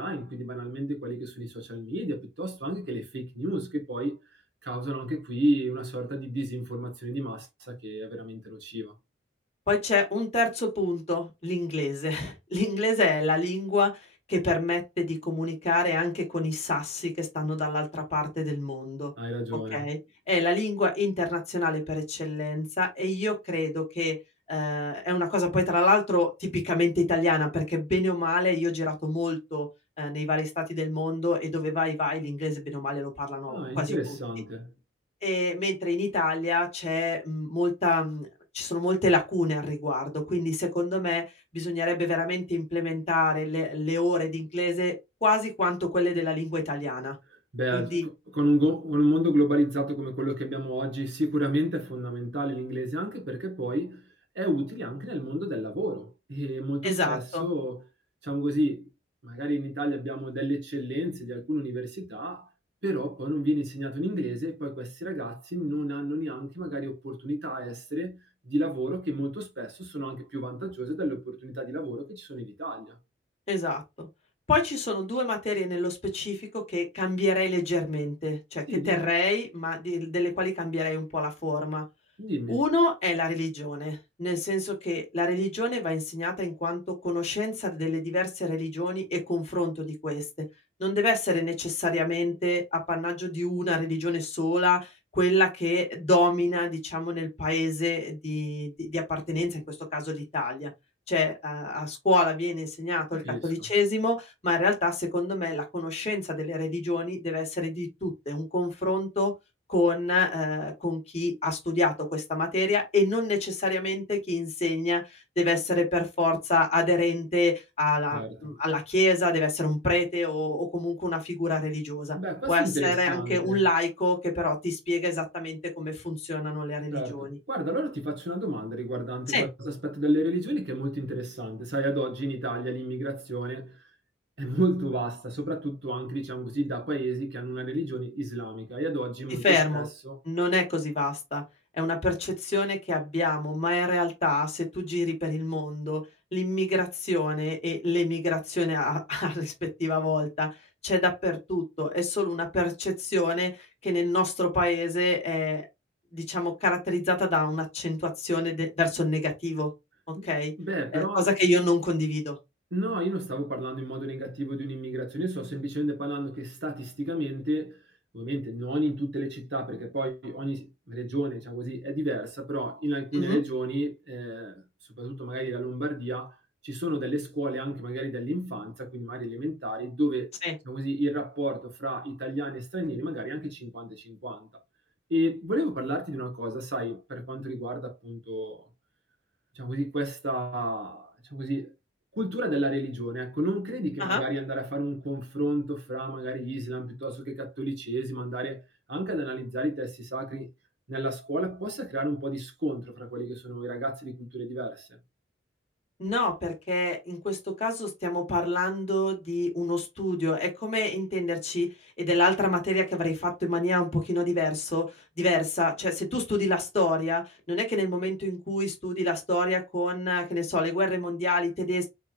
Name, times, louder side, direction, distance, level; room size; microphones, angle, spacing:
voice 1, 0.0-4.2 4.6-8.9 19.2-19.9 33.5-34.7 47.5-54.0 54.3-57.8 58.2-58.9 59.2-62.5 62.8-68.2 68.4-72.9 78.7-78.9 82.2-82.6 103.1-103.5 118.1-118.5 122.1-123.6 126.9-133.8 134.4-140.2 160.2-160.3 160.6-161.3 162.7-167.8 168.1-174.6 175.0-176.4 176.6-180.3 180.6-184.5 185.1-188.6 189.5-191.7 192.1-198.6 198.9-200.5 200.9-204.9, right 1 dB, 65° right, 1.3 m, -31 dB
voice 2, 9.7-14.0 14.3-19.1 19.7-20.0 20.3-24.2 24.5-29.7 30.0-34.2 35.2-38.3 38.5-47.1 47.7-48.0 56.8-57.4 73.5-74.1 74.5-81.8 82.5-90.5 90.8-100.7 101.1-109.3 109.7-122.2 122.5-127.4 129.3-129.4 139.4-139.9 140.2-141.4 141.8-146.0 146.3-150.5 150.8-155.6 156.1-159.7 160.1-160.5 160.9-162.4 173.1-173.4 180.4-180.5 194.0-194.2 206.0-211.7 212.0-214.9 215.2-221.9, left 2 dB, 35° left, 1.1 m, -27 dB
4.4 x 3.5 x 2.4 m
head